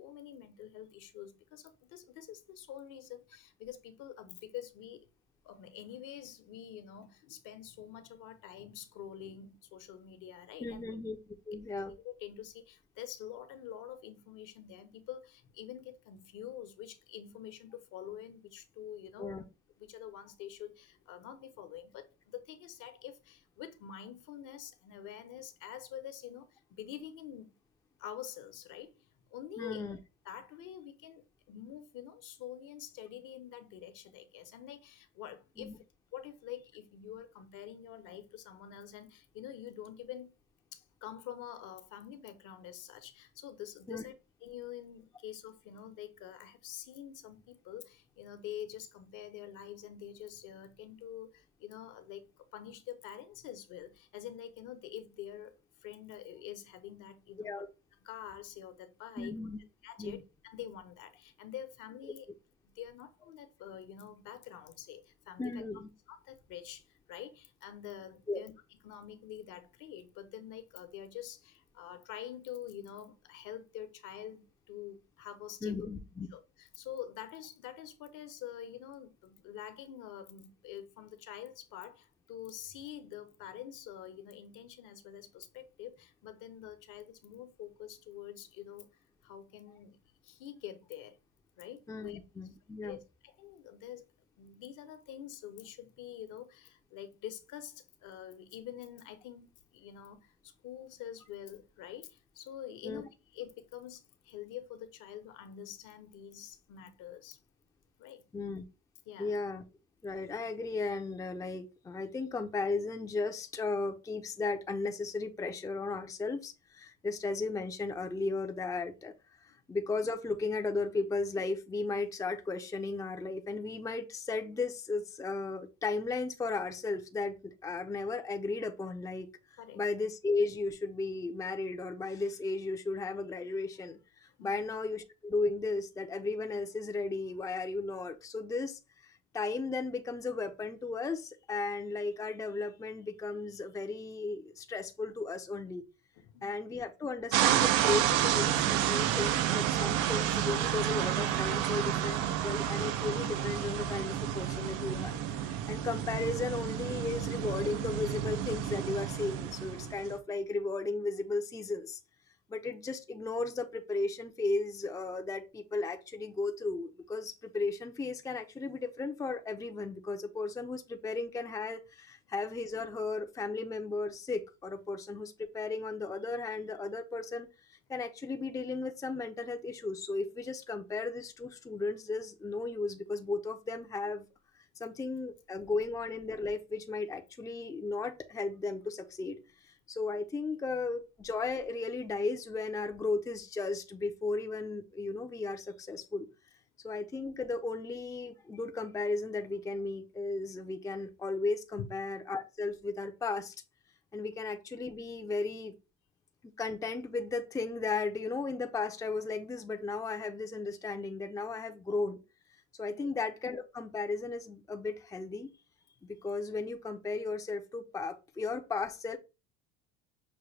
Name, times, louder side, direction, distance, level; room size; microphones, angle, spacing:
voice 1, 0.0-5.0 5.4-10.8 11.9-19.4 19.8-27.5 28.0-29.0 29.3-30.0 30.2-35.8 36.1-40.3 40.7-44.1 44.4-55.5 55.8-57.6 58.0-59.3 59.8-62.3 62.7-65.6 66.1-68.5 68.8-75.9 76.3-88.9 89.2-90.0 90.2-91.2 91.6-92.2 92.8-93.0 93.2-94.0 94.4-107.4 108.0-108.2 109.1-109.4 119.5-119.6 129.6-129.8 134.4-134.7 146.2-146.5 212.9-213.1, left 11 dB, 60° left, 0.9 m, -46 dB
voice 2, 10.6-11.2 11.5-11.9 19.2-19.4 29.6-30.0 35.6-35.7 43.9-44.0 57.4-57.7 59.2-59.6 60.0-60.2 65.4-65.9 68.3-68.4 75.6-76.3 91.9-93.0 102.8-103.0 108.3-108.6 109.2-109.6 110.0-145.8 146.4-162.0 162.5-184.3 184.5-196.3 196.8-203.6 204.1-205.8 206.6-212.2 212.7-215.5 216.0-219.2, left 3 dB, 10° left, 0.5 m, -35 dB
sound 1, 147.3-160.1, right 11 dB, 85° right, 0.6 m, -30 dB
6.1 x 2.2 x 3.2 m
supercardioid pair, 105°, 34 cm